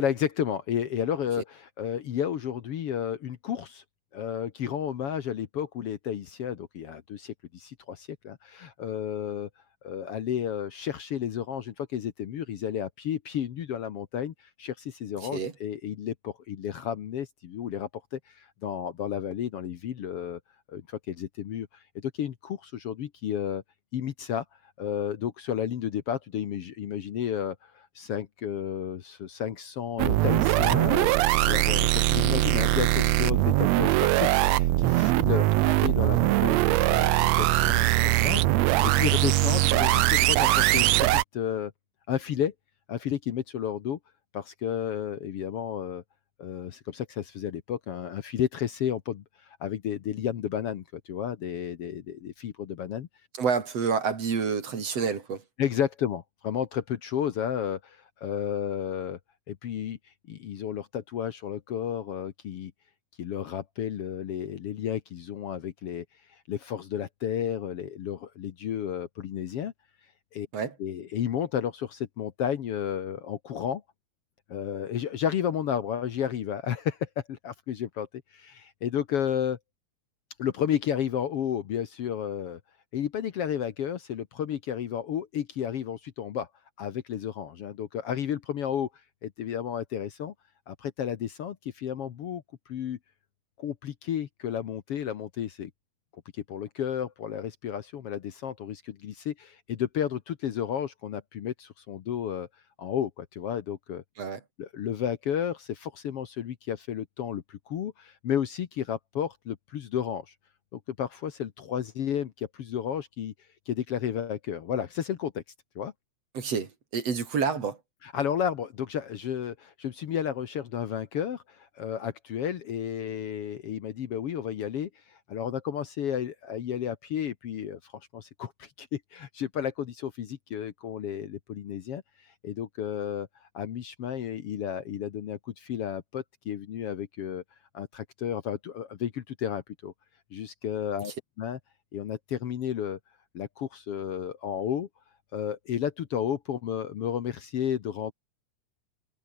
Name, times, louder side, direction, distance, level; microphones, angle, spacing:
voice 1, 0.0-3.8 4.1-9.5 9.8-20.4 20.7-23.6 23.9-24.4 24.8-31.1 31.4-35.5 35.8-38.0 38.2-38.4 38.8-41.7 42.1-42.5 42.9-44.0 44.3-46.0 46.4-53.1 55.6-59.2 59.5-60.0 60.3-62.7 63.2-69.7 70.3-70.5 70.8-73.8 74.5-78.1 78.3-79.6 80.4-82.6 82.9-86.5 86.8-88.9 89.2-90.3 90.7-93.0 93.6-95.7 96.3-102.5 102.8-104.0 104.6-110.3 110.7-113.3 113.7-115.4 115.8-115.9 118.0-132.0 132.4-133.3 133.5-137.4 137.7-139.9 140.3-141.1 141.4-141.6 141.9-143.0 143.3-144.9 145.3-148.1, left 9 dB, 60° left, 1.9 m, -32 dB
sound 1, 30.0-41.2, right 16 dB, 75° right, 1.8 m, -22 dB
voice 2, 53.3-55.4 70.5-70.7 104.2-104.4 116.3-117.8, right 5 dB, 55° right, 4.0 m, -28 dB
omnidirectional pair, 3.4 m